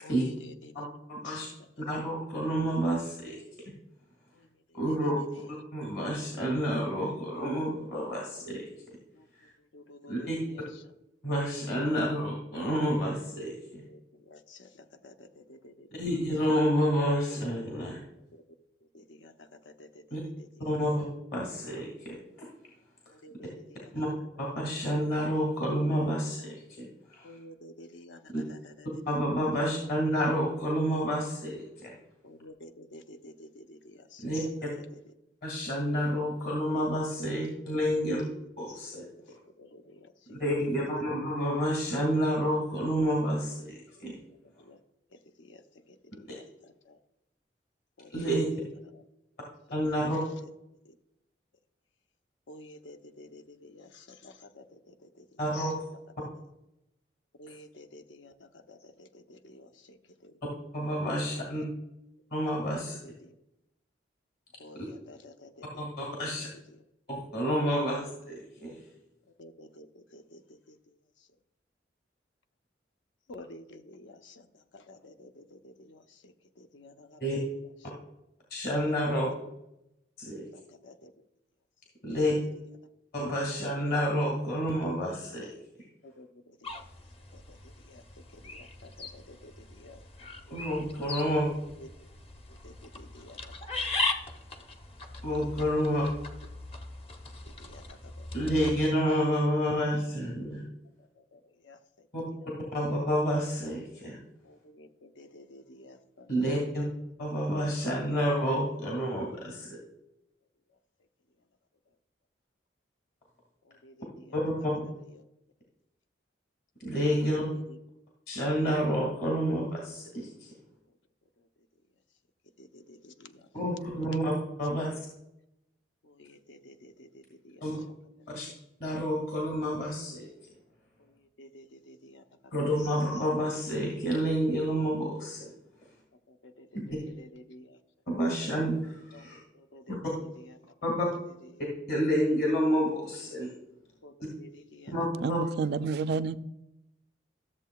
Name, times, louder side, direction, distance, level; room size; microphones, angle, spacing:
voice 1, 0.0-0.9 1.2-1.4 4.3-4.5 4.9-5.5 9.1-9.3 9.7-10.6 11.7-11.8 13.8-16.0 18.1-18.4 18.8-20.0 20.4-20.5 23.1-23.9 27.2-28.9 32.2-34.3 34.8-35.0 37.2-37.3 39.3-40.1 44.6-44.8 45.1-45.6 45.9-47.0 48.0-48.4 48.9-49.0 49.7-49.8 50.1-50.2 50.8-50.9 52.5-55.3 56.2-56.3 57.4-60.3 61.4-61.7 62.9-63.3 64.6-65.8 66.2-66.8 69.4-70.4 70.7-70.8 73.3-77.4 77.9-78.0 79.1-79.4 80.5-81.1 82.1-82.5 86.0-86.7 87.3-88.0 88.3-90.0 91.2-91.5 91.8-91.9 92.5-93.8 95.8-96.1 97.4-98.4 101.0-102.1 104.4-106.3 113.6-114.4 114.7-115.2 117.2-117.8 122.6-123.5 126.0-127.7 128.3-128.4 131.0-132.7 136.3-137.8 139.1-139.3 139.5-140.7 141.4-141.6 144.0-144.9 145.3-145.4, left 1 dB, 85° left, 0.7 m, -52 dB
voice 2, 0.7-1.5 1.9-3.4 4.7-5.2 5.7-8.7 9.4-9.5 10.1-10.4 11.2-13.5 15.9-18.0 20.1-20.2 20.6-21.1 21.3-22.2 23.9-24.1 24.4-27.4 28.3-28.4 29.1-31.9 34.2-34.4 35.4-38.2 38.6-39.1 40.3-43.7 44.0-44.1 48.1-48.5 49.7-50.2 55.4-55.8 60.7-61.6 62.3-63.0 65.8-66.5 67.1-68.7 77.2-77.4 78.5-79.3 80.2-80.4 82.0-82.3 83.1-85.5 90.5-91.5 95.2-96.0 98.3-100.6 102.1-102.2 102.7-104.2 106.3-106.8 107.2-109.8 114.3-114.8 116.8-117.4 118.3-120.5 123.5-124.3 124.6-125.0 127.6-127.7 128.3-128.5 128.8-130.3 132.5-135.5 138.1-139.4 139.9-140.0 140.8-141.1 141.9-143.5 144.9-145.4, equal, 55° left, 1.9 m, -29 dB
sound 1, 86.6-98.9, left 3 dB, 30° left, 0.7 m, -39 dB
voice 3, 145.2-146.4, right 4 dB, 60° right, 0.4 m, -29 dB
13.0 x 7.3 x 2.3 m
head